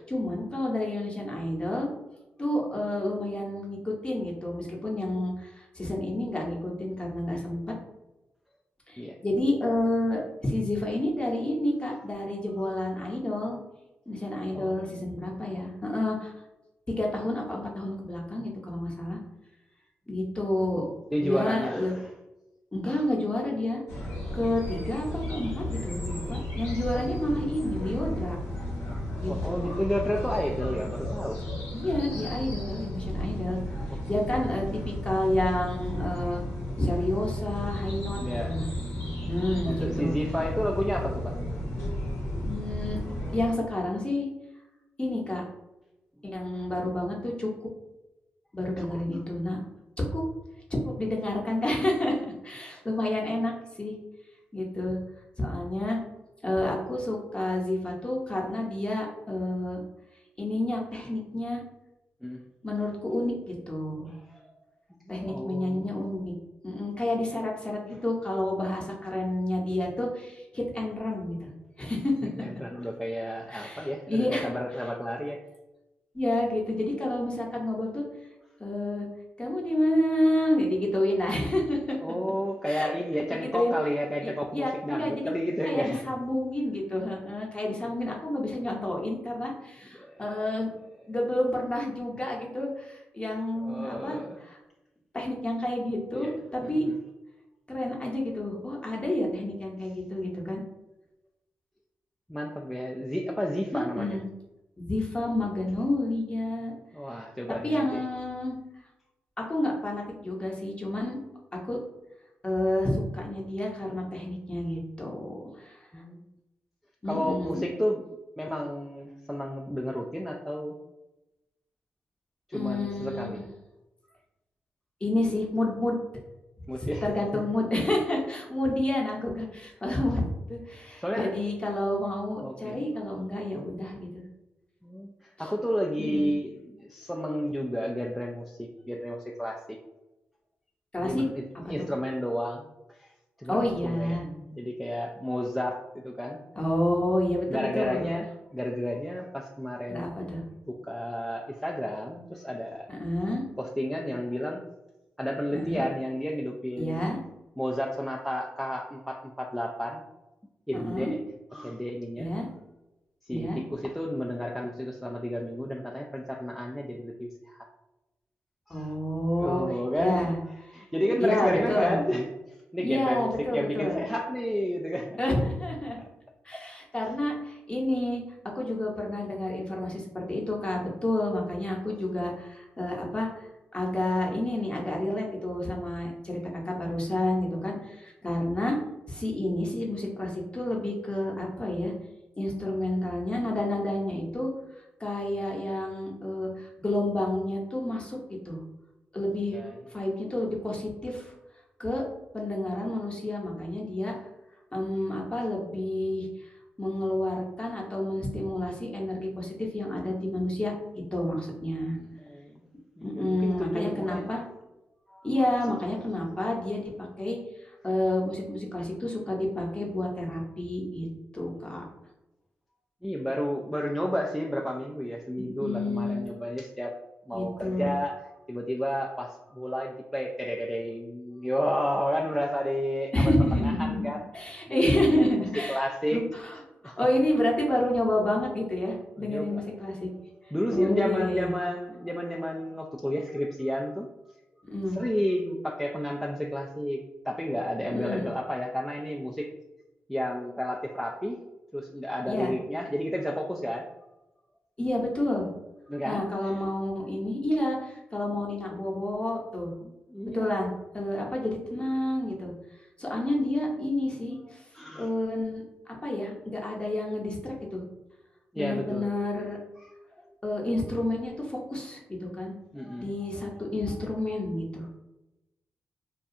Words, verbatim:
Cuman kalau dari Indonesian Idol tuh eh, lumayan ngikutin gitu, meskipun yang season ini nggak ngikutin karena nggak sempet. Yeah. Jadi eh, si Ziva ini dari ini Kak, dari jebolan Idol, Indonesian Idol season berapa ya? Uh, tiga tahun apa empat tahun ke belakang gitu kalau nggak salah. Gitu. Dia juara? Enggak, enggak juara dia. Ketiga atau keempat gitu lupa. Yang juaranya malah ini Liodra. Gitu. Oh, Liodra tuh idol ya, baru tahu. Iya, dia idol, Indonesian Idol. Dia kan uh, tipikal yang uh, seriosa, high note. Yeah. Hmm, gitu. Si Ziva itu lagunya apa tuh Kak? Hmm, yang sekarang sih ini Kak, yang baru banget tuh Cukup. Baru dengerin itu, nah cukup cukup didengarkan kan. Lumayan enak sih gitu, soalnya uh, aku suka Ziva tuh karena dia uh, ininya tekniknya hmm. menurutku unik gitu, teknik oh. menyanyinya unik, mm-mm, kayak diseret-seret gitu. Kalau bahasa kerennya dia tuh hit and run gitu. Hit and run udah kayak apa ya, iya. sabar-sabar lari ya. Ya gitu, jadi kalau misalkan ngobrol tuh Uh, kamu di mana? Jadi gituin lah. Oh, kayak ini ya, cengkok kali ya, kayak cengkok ya, musik dangdut ya, kali gitu kayak ya. Disambungin gitu, kayak disambungin. Aku nggak bisa nyatoin karena uh, gak belum pernah juga gitu yang oh. apa teknik yang kayak gitu, yeah. tapi keren aja gitu. Oh ada ya teknik yang kayak gitu gitu kan? Mantap ya. Z apa Ziva namanya? Ziva Magnolia. Wah, coba tapi yang aku nggak fanatik juga sih, cuman aku uh, sukanya dia karena tekniknya gitu. Kalau hmm. musik tuh memang senang denger rutin atau cuman hmm. sesekali? Ini sih mood-mood, mood ya? Tergantung mood. Moodian aku kan. Soalnya, jadi kalau mau okay. cari, kalau enggak ya udah gitu. Aku tuh lagi hmm. seneng juga genre musik, genre musik klasik. Klasik? Instrumen doang. Cuma oh iya. Ya. Jadi kayak Mozart gitu kan. Oh iya betul. Gara-garanya, gara-garanya pas kemarin buka Instagram, terus ada uh-huh. postingan yang bilang ada penelitian uh-huh. yang dia ngidupin yeah. Mozart Sonata K empat empat delapan in uh-huh. D, pakai D ininya. Yeah. Si yeah. tikus itu mendengarkan musik itu selama tiga minggu dan katanya pencernaannya jadi lebih sehat. Oh, oh kan? Yeah. Jadi kan bereksperimen yeah, kan? Ini genre yeah, musik betul, yang betul. Bikin sehat nih, gitu kan? Karena ini aku juga pernah dengar informasi seperti itu Kak, betul. Makanya aku juga uh, apa agak ini nih agak relate gitu sama cerita kakak barusan gitu kan? Karena si ini si musik klasik itu lebih ke apa ya? Instrumentalnya, nada-nadanya itu kayak yang uh, gelombangnya tuh masuk gitu, lebih vibe-nya tuh lebih positif ke pendengaran manusia, makanya dia um, apa lebih mengeluarkan atau menstimulasi energi positif yang ada di manusia gitu maksudnya. Hmm, makanya kenapa? Iya, makanya kenapa dia dipakai uh, musik-musik klasik itu suka dipakai buat terapi gitu Kak. Iya baru baru nyoba sih berapa minggu ya, seminggu hmm. lah kemarin nyobanya setiap mau gitu. Kerja tiba-tiba pas mulai di play tedededeng yo kan berasa di abad pertengahan kan musik klasik. Oh ini berarti baru nyoba banget gitu ya dengerin musik klasik. Dulu sih zaman zaman zaman zaman waktu kuliah skripsian tuh hmm. sering pakai pengantar musik klasik, tapi nggak ada embel-embel hmm. apa ya, karena ini musik yang relatif rapi. Terus nggak ada yeah. liriknya, jadi kita bisa fokus kan? Iya betul. Enggak. Nah kalau mau ini, iya kalau mau Nina Bobo tuh, yeah. betulan. E, apa jadi tenang gitu. Soalnya dia ini sih, e, apa ya, nggak ada yang ngedistract gitu. Iya yeah, benar. E, instrumennya tuh fokus gitu kan, mm-hmm. di satu instrumen gitu.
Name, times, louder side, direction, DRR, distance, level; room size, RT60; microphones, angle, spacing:
voice 1, 0.0-1.9 2.4-7.6 8.9-13.6 14.1-16.3 16.9-19.2 20.1-20.9 21.2-22.0 22.7-23.8 24.3-28.4 29.2-29.7 31.7-33.6 34.1-36.4 36.8-38.2 38.5-38.6 39.3-40.2 42.4-43.0 43.3-44.3 45.0-45.4 46.2-47.5 48.5-49.6 50.0-50.2 50.7-52.2 52.4-53.5 53.8-54.0 54.5-55.0 55.4-56.0 56.4-59.8 60.4-61.6 62.6-64.1 65.1-66.3 66.6-71.5 71.8-72.1 73.5-74.5 76.1-78.1 78.6-79.1 79.4-82.0 82.6-82.9 83.3-83.8 84.5-85.3 85.6-90.7 91.1-94.6 95.1-96.9 97.7-100.6 103.7-104.3 104.8-106.7 107.6-108.6 109.4-111.2 111.6-111.8 112.4-115.8 117.0-117.6 122.5-123.4 125.0-126.0 127.0-130.2 130.5-134.2 135.4-135.5 136.0-136.3 140.9-141.3 143.5-144.3 146.5-148.1 149.9-150.4 152.9-153.4 155.5-155.8 156.8-157.2 160.7-161.1 162.2-162.5 163.3-163.6 168.7-169.6 169.9-170.4 171.2-172.0 172.8-174.0 175.2-176.0 176.4-178.2 178.5-183.3 183.7-186.4 186.7-188.8 189.1-191.9 192.4-194.5 195.0-198.2 198.4-198.6 199.1-199.6 199.9-201.3 201.8-202.0 202.3-204.1 204.7-206.3 206.8-212.0 213.0-214.4 215.2-216.9 217.2-217.4 217.8-221.1 221.3-221.8 225.4-226.2 227.3-227.9 233.1-234.1 234.3-235.9 236.1-236.2 236.8-240.1 240.7-241.5 244.6-245.0 247.8-248.3 252.3-252.5 254.8-255.5 256.0-259.7 260.3-262.5 263.0-264.6 264.9-265.6 266.0-267.8 268.6-269.6 270.4-272.5 273.0-274.9, left 1 dB, 25° left, -1 dB, 0.8 m, -29 dB
voice 2, 14.5-15.7 21.1-22.1 22.9-23.0 26.9-27.2 29.2-31.4 34.1-34.2 38.2-38.6 39.7-41.4 48.8-49.0 62.2-62.4 64.1-64.4 64.9-65.9 72.4-75.4 82.0-86.1 89.9-90.5 93.5-94.4 96.1-96.3 96.6-97.0 102.3-104.2 106.9-108.0 115.9-116.2 117.1-118.0 118.4-120.8 122.5-123.4 126.7-127.1 127.3-127.4 130.7-131.3 132.4-132.8 134.8-139.8 141.0-142.7 143.0-143.1 143.4-146.4 147.5-150.1 150.7-152.9 153.6-154.6 155.2-157.0 157.6-160.0 160.7-161.2 161.5-162.3 163.3-167.6 168.7-168.9 169.4-170.3 170.7-172.3 172.7-175.2 199.5-199.8 212.0-212.7 213.0-214.3 215.1-215.2 215.7-215.8 223.0-226.9 227.3-228.2 228.5-233.4 233.6-234.2 234.7-235.3 235.7-236.2 236.8-237.0 239.2-239.6 240.5-244.1 244.9-249.5 250.1-251.4 251.7-253.9 255.9-256.6 259.8-260.6 264.7-265.1 268.5-269.1 269.8-269.9 270.3-270.4 272.7-273.4, equal, ahead, -2 dB, 0.3 m, -32 dB
sound 1, 23.9-43.5, left 1 dB, 85° left, 0.7 m, -33 dB
2.3 x 2.2 x 2.7 m, 0.96 s
cardioid pair, 60°, 4 cm